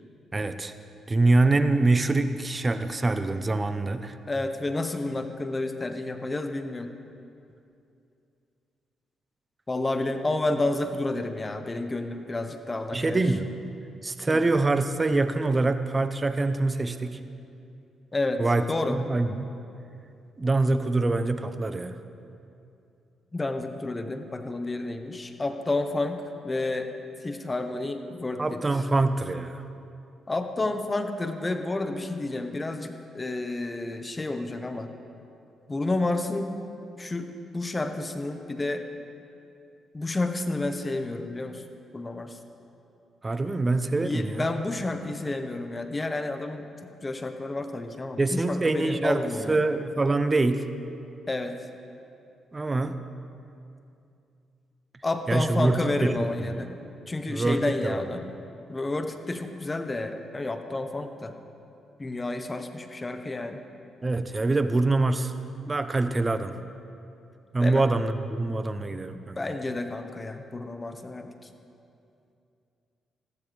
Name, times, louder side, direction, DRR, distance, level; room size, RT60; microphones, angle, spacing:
voice 1, 0.3-0.7 1.1-4.2 12.9-13.6 14.0-17.2 18.4-19.5 20.4-22.0 28.4-29.6 43.2-44.5 48.2-49.2 49.5-50.7 52.5-53.0 55.3-56.8 57.3-58.4 64.0-65.3 65.7-66.5 67.5-69.4, right 2 dB, 30° right, 10 dB, 1.0 m, -25 dB
voice 2, 4.3-6.9 9.7-13.2 14.3-14.4 18.1-18.4 18.7-19.0 23.3-26.9 27.2-28.6 30.3-34.9 35.7-36.5 37.0-38.8 39.9-41.6 41.9-42.4 44.0-49.6 51.3-51.6 55.0-56.7 57.1-58.3 58.7-61.3 62.0-63.6 67.6-67.8 69.3-71.5, left 2 dB, 25° left, 6 dB, 1.4 m, -30 dB
20.0 x 14.0 x 3.6 m, 2.6 s
supercardioid pair, 55°, 0 cm